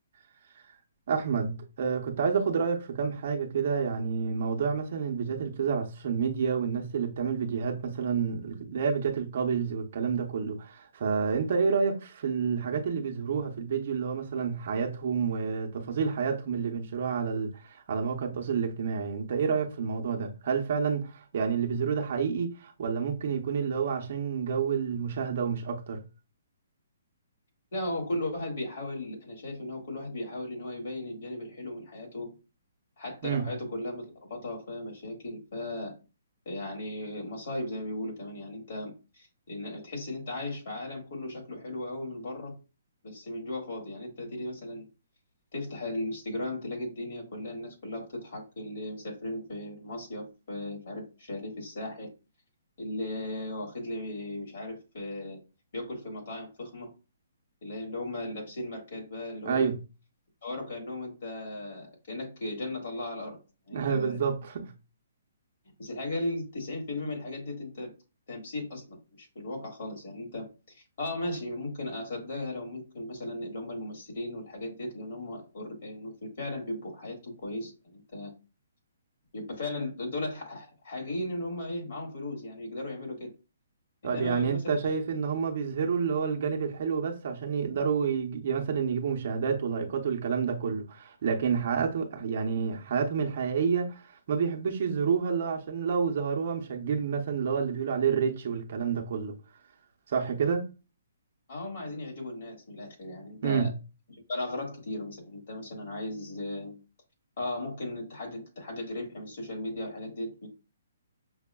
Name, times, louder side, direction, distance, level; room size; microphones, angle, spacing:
voice 1, 1.1-26.0 33.2-33.5 59.4-59.8 63.7-64.7 84.0-99.3 100.1-100.6 103.4-103.7, right 6 dB, 40° right, 0.6 m, -29 dB
voice 2, 27.7-32.4 33.0-34.0 34.3-35.9 36.5-42.5 43.0-44.8 45.5-52.1 52.8-55.4 55.7-56.9 57.6-59.7 60.4-63.4 63.7-64.2 65.8-67.9 68.3-78.3 79.3-83.3 84.0-84.8 101.5-103.7 104.3-106.8 107.4-110.5, left 1 dB, 45° left, 1.7 m, -36 dB
5.9 x 2.0 x 2.2 m
hypercardioid pair, 175°, 0 cm